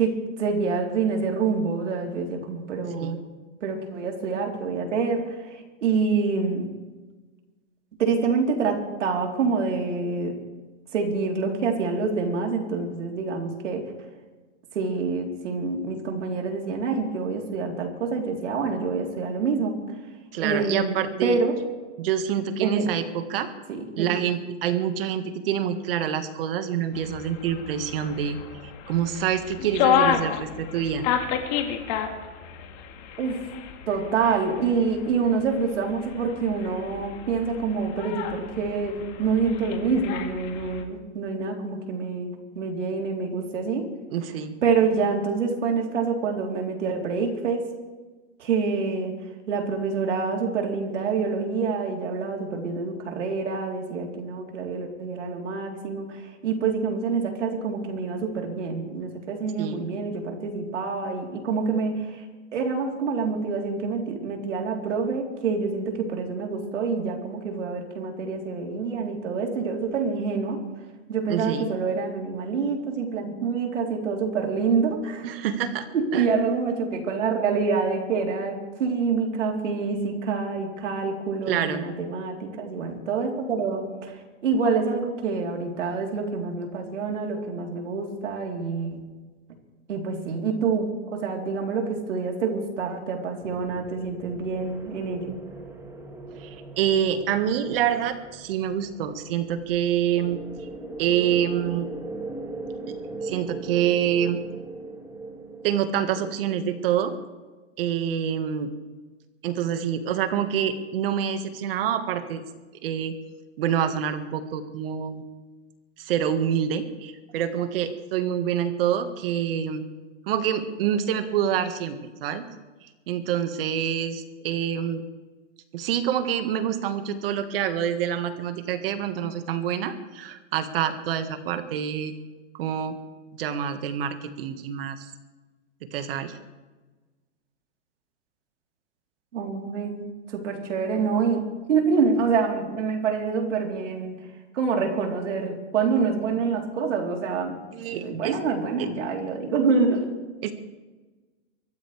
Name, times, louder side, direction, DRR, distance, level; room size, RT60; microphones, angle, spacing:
voice 1, 0.0-3.2 3.6-6.7 8.0-10.4 10.9-13.9 14.7-19.8 20.4-21.6 22.6-22.9 23.7-24.1 33.2-33.4 33.9-43.9 44.6-47.7 48.4-49.1 49.5-62.2 62.5-70.6 71.1-75.3 75.9-89.0 89.9-95.3 139.3-144.2 144.5-147.6 147.9-150.1, right 5 dB, 75° right, 1 dB, 3.9 m, -26 dB
voice 2, 20.3-21.4 22.0-23.5 24.0-31.1 44.1-44.6 59.6-59.8 71.3-71.7 75.2-75.9 76.1-76.3 81.5-81.9 96.4-100.4 101.0-101.9 102.9-103.0 103.2-104.4 105.6-107.1 107.8-108.7 109.4-112.4 112.8-113.1 113.6-115.2 116.0-119.8 120.3-122.4 123.1-125.0 125.7-132.1 132.6-133.0 133.3-135.1 135.9-136.4 147.7-148.4 148.8-148.9 150.4-150.5, right 9 dB, 50° right, 8 dB, 1.8 m, -26 dB
sound 1, 26.9-40.8, left 9 dB, 35° left, 1.8 m, -31 dB
sound 2, 93.4-107.2, right 2 dB, 10° right, 1.7 m, -39 dB
24.0 x 15.0 x 3.5 m, 1.3 s
hypercardioid pair, 150°, 36 cm